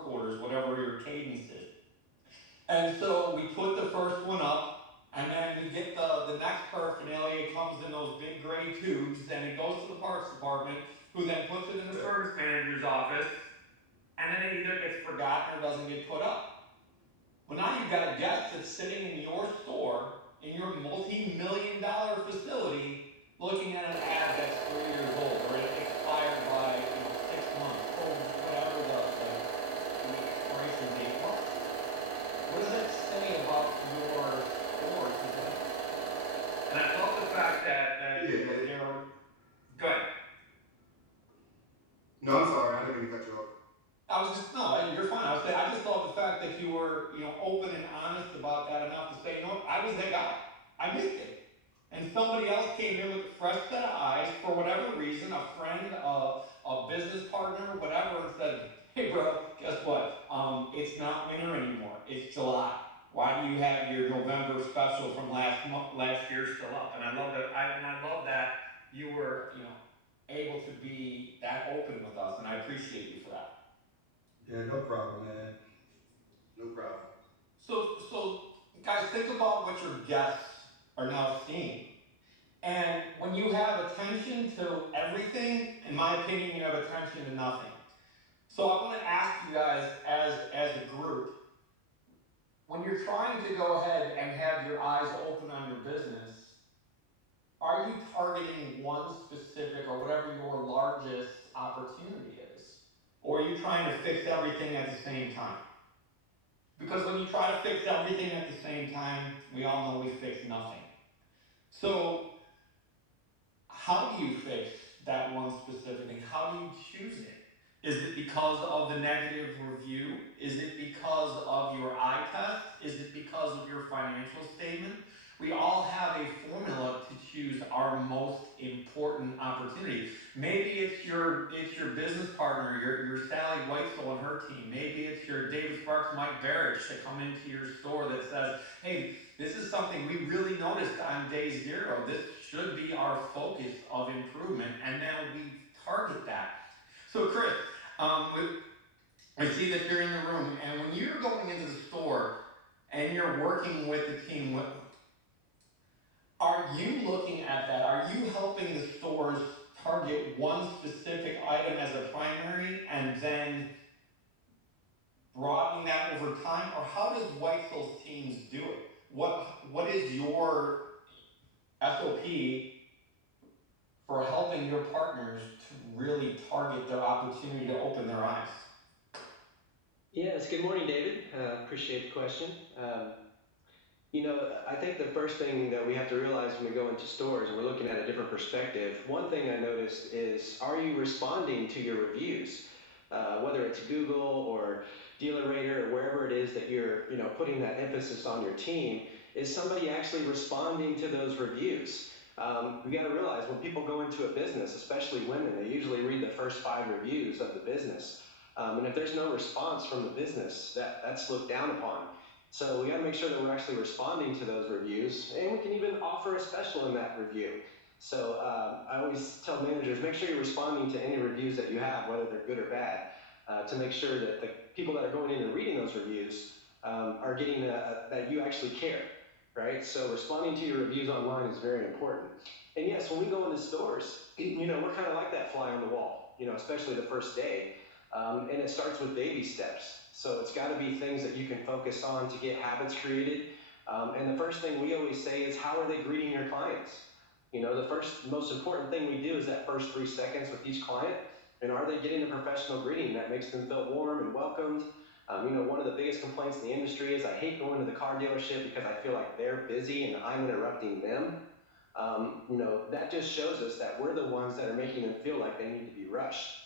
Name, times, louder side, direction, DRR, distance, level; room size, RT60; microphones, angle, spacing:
voice 1, 0.0-1.6 2.3-4.7 5.1-13.4 14.2-16.4 17.5-20.1 20.4-23.0 23.4-29.4 30.0-31.6 32.5-35.6 36.7-39.0 39.7-40.0 44.1-50.4 50.8-51.3 51.9-58.6 59.0-62.7 63.1-68.5 68.9-69.7 70.3-73.5 77.7-78.4 78.8-80.6 81.0-81.8 82.6-87.7 88.5-91.2 92.7-96.5 97.6-102.7 103.2-105.5 106.8-110.8 111.7-112.2 113.7-117.3 117.8-146.5 146.9-148.5 149.4-152.3 152.9-154.8 156.4-163.7 165.3-168.7 169.1-170.8 171.8-172.6 174.1-178.6 179.1-179.3, right 1 dB, 70° right, -7 dB, 1.3 m, -34 dB
sound 1, 23.9-37.6, right 6 dB, 85° right, 1.0 m, -36 dB
voice 2, 38.2-38.6 42.2-43.4 74.5-75.5 76.6-77.0, left 1 dB, 20° right, -7 dB, 1.0 m, -33 dB
voice 3, 180.1-183.2 184.1-217.7 218.0-224.5 224.7-226.4 226.8-229.1 229.6-247.0 247.5-251.2 251.6-261.3 261.9-266.5, left 3 dB, 60° left, -1 dB, 0.6 m, -34 dB
2.8 x 2.2 x 3.8 m, 0.78 s
omnidirectional pair, 1.2 m